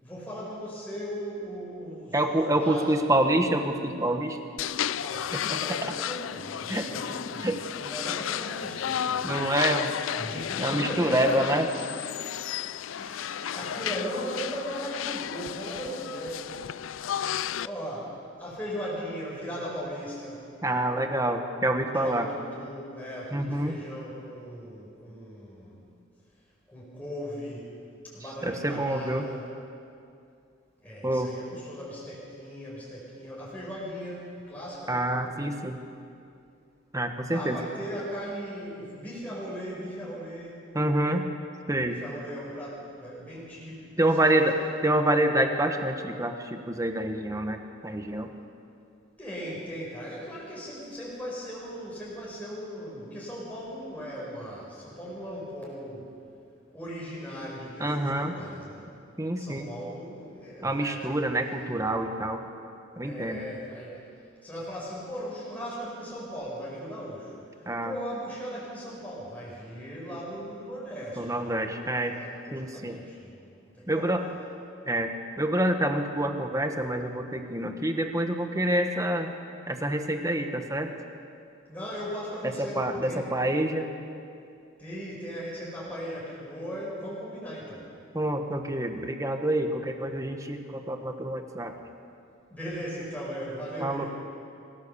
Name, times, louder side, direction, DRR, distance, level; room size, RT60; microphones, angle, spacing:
voice 1, 0.0-2.9 5.0-9.3 10.2-11.8 12.9-16.5 16.8-17.1 17.6-20.5 22.0-25.8 26.7-27.7 28.1-29.4 30.8-35.1 37.3-40.6 41.9-44.3 49.2-56.1 56.7-58.9 59.4-61.9 63.0-64.0 64.4-74.1 81.7-83.3 84.8-87.9 92.5-94.1, equal, 10° left, -6 dB, 5.1 m, -38 dB
voice 2, 2.1-4.4 5.3-6.0 6.7-6.9 7.4-7.6 9.2-9.9 10.6-11.6 20.6-22.3 23.3-23.8 28.4-29.2 31.0-31.3 34.9-35.8 36.9-37.6 40.7-41.3 41.7-42.0 44.0-44.5 44.8-48.3 57.8-58.4 59.2-59.7 60.6-62.4 63.0-63.4 67.6-67.9 71.2-72.1 72.5-73.0 73.9-74.2 74.9-79.3 79.7-80.9 82.4-83.9 88.1-91.7 93.8-94.0, right 1 dB, 15° right, 5 dB, 1.4 m, -27 dB
sound 1, 4.6-17.7, left 9 dB, 80° left, 0.4 m, -33 dB
25.0 x 17.0 x 7.1 m, 2.5 s
head